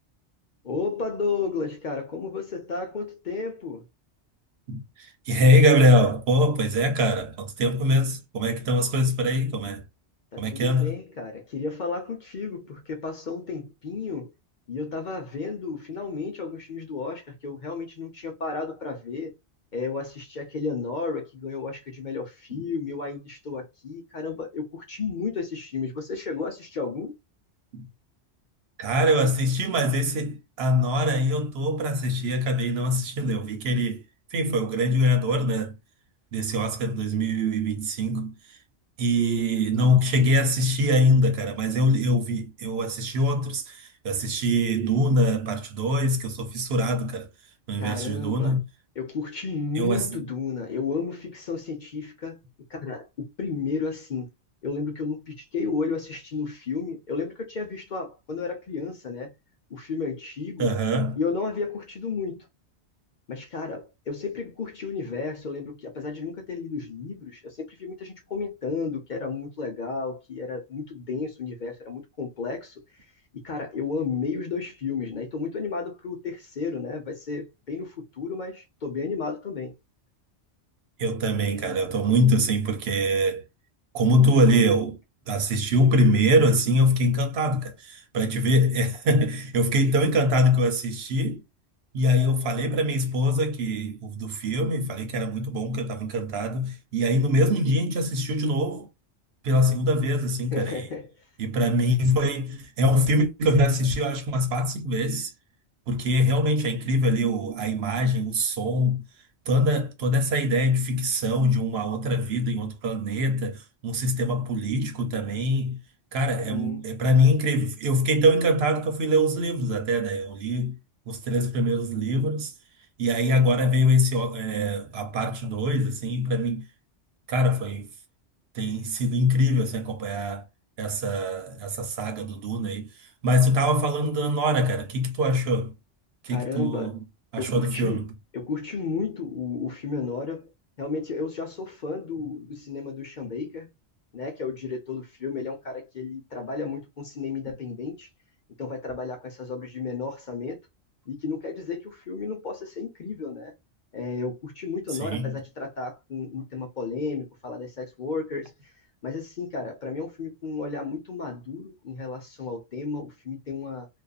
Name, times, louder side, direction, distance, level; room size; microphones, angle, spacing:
voice 1, 0.6-3.8 10.3-14.3 14.7-19.3 19.7-27.1 47.8-48.6 49.0-52.4 52.7-54.3 54.6-59.3 59.7-60.7 61.2-62.5 63.3-72.8 73.3-79.7 100.5-101.1 116.5-116.9 136.3-137.0 137.4-138.0 138.3-140.5 140.8-143.7 144.1-148.1 148.6-150.6 151.1-153.5 153.9-158.5 159.0-163.9, left 4 dB, 50° left, 0.7 m, -32 dB
voice 2, 4.7-9.8 10.4-11.0 27.7-27.9 28.8-34.0 34.3-35.7 36.3-38.3 39.0-47.3 47.7-48.6 49.8-50.1 60.6-61.2 81.0-83.4 83.9-85.0 85.3-91.4 91.9-98.9 99.4-100.9 101.4-105.3 105.9-109.0 109.5-115.8 116.1-120.8 121.1-122.5 123.0-126.6 127.3-127.9 128.5-130.4 130.8-132.9 133.2-135.7 136.2-137.0 137.3-138.1 155.0-155.4, left 1 dB, 65° right, 0.9 m, -23 dB
2.5 x 2.3 x 2.3 m
omnidirectional pair, 1.2 m